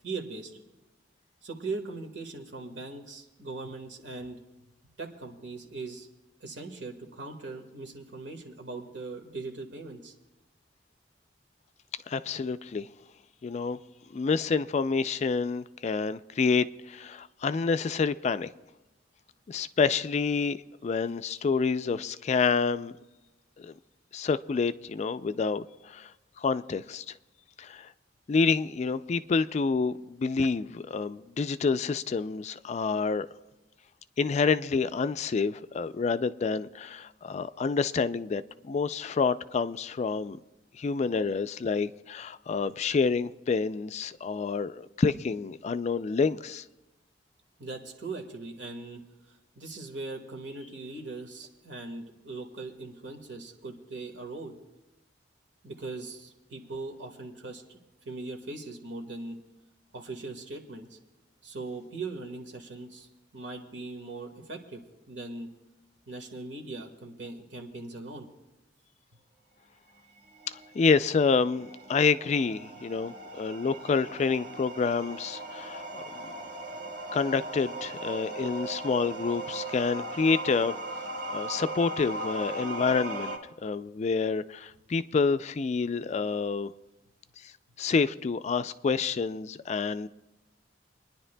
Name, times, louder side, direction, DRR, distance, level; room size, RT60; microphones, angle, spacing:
voice 1, 0.0-0.5 1.4-4.4 5.0-6.1 6.4-10.1 47.6-49.0 49.3-54.5 55.6-57.8 58.0-59.4 59.9-61.0 61.4-64.8 65.1-65.5 66.1-68.3, right 3 dB, 80° right, 3 dB, 1.7 m, -40 dB
voice 2, 12.1-12.9 13.4-13.8 14.1-18.5 19.5-22.9 23.6-23.7 24.1-26.1 26.4-27.1 27.6-27.9 28.3-33.3 34.2-40.4 40.8-46.6 70.5-76.3 77.1-80.7 81.3-86.7 87.8-90.1, left 5 dB, 40° left, 13 dB, 0.3 m, -28 dB
sound 1, 70.2-83.4, right 2 dB, 60° right, 1.4 m, -38 dB
29.0 x 10.5 x 2.2 m, 1.0 s
head